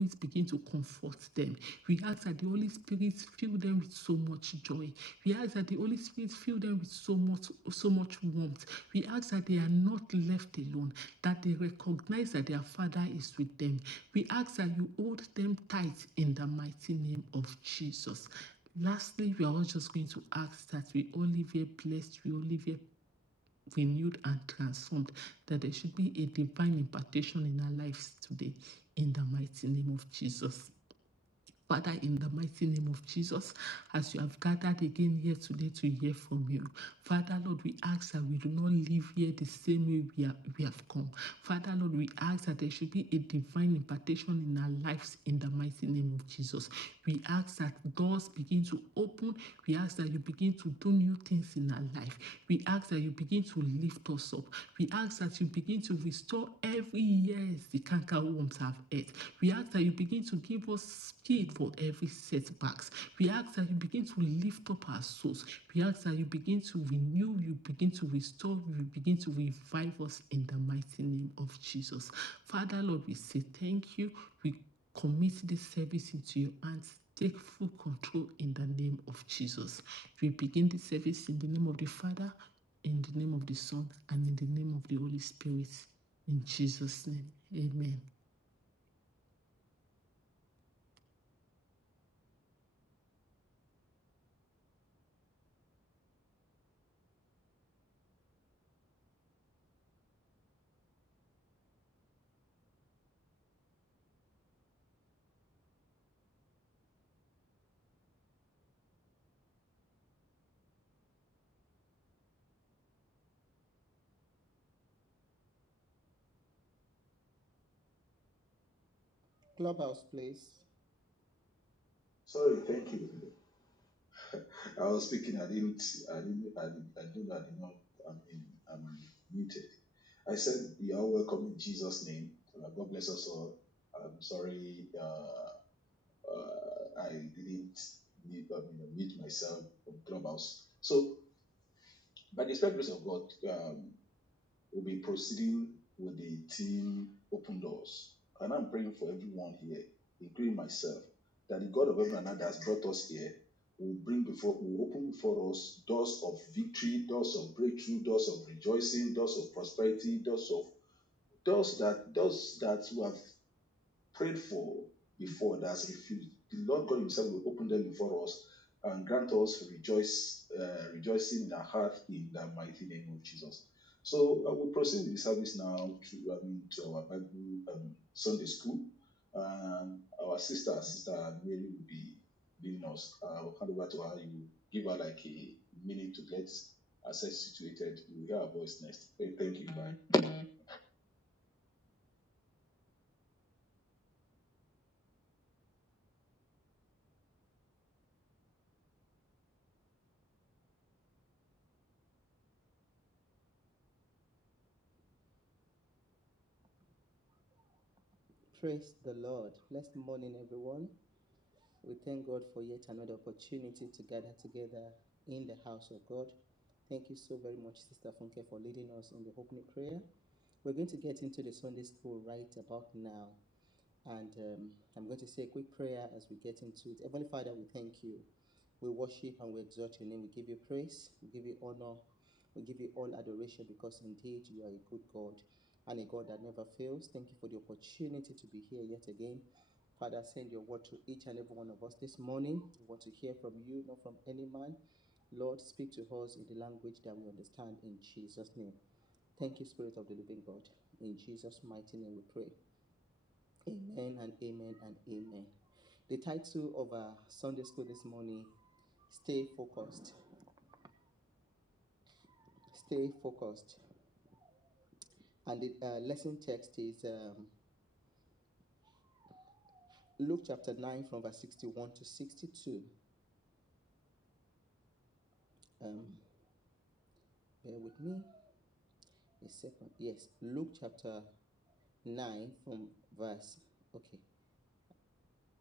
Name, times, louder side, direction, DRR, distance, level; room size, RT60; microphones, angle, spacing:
voice 1, 0.0-22.8 23.7-30.7 31.7-47.7 48.0-74.5 74.9-82.5 82.8-85.8 86.3-88.0, right 2 dB, 50° right, 11 dB, 0.7 m, -35 dB
voice 2, 119.4-120.6 208.5-210.9 211.8-214.9 215.3-216.3 216.9-220.0 220.6-223.3 224.0-228.2 228.8-232.0 232.5-235.3 235.9-238.2 238.5-239.6 240.0-240.8 241.1-244.8 245.3-248.7 249.4-250.6 251.0-252.5 253.7-255.5 255.8-258.7 259.1-260.4 262.7-263.9 265.5-267.5 269.2-272.9 275.8-276.2 277.6-278.5 279.4-281.3 282.0-283.5 284.1-284.2, right 1 dB, 20° right, 8 dB, 0.9 m, -45 dB
voice 3, 122.3-123.3 124.1-129.7 130.0-133.6 133.9-135.6 136.2-138.0 138.2-141.2 141.8-142.0 142.3-144.0 144.7-149.9 150.2-151.0 151.5-153.4 153.8-160.7 161.4-163.3 164.1-178.9 179.3-182.1 182.6-186.7 187.0-190.8, left 1 dB, 20° left, 5 dB, 1.5 m, -37 dB
18.0 x 15.5 x 2.9 m, 0.37 s
head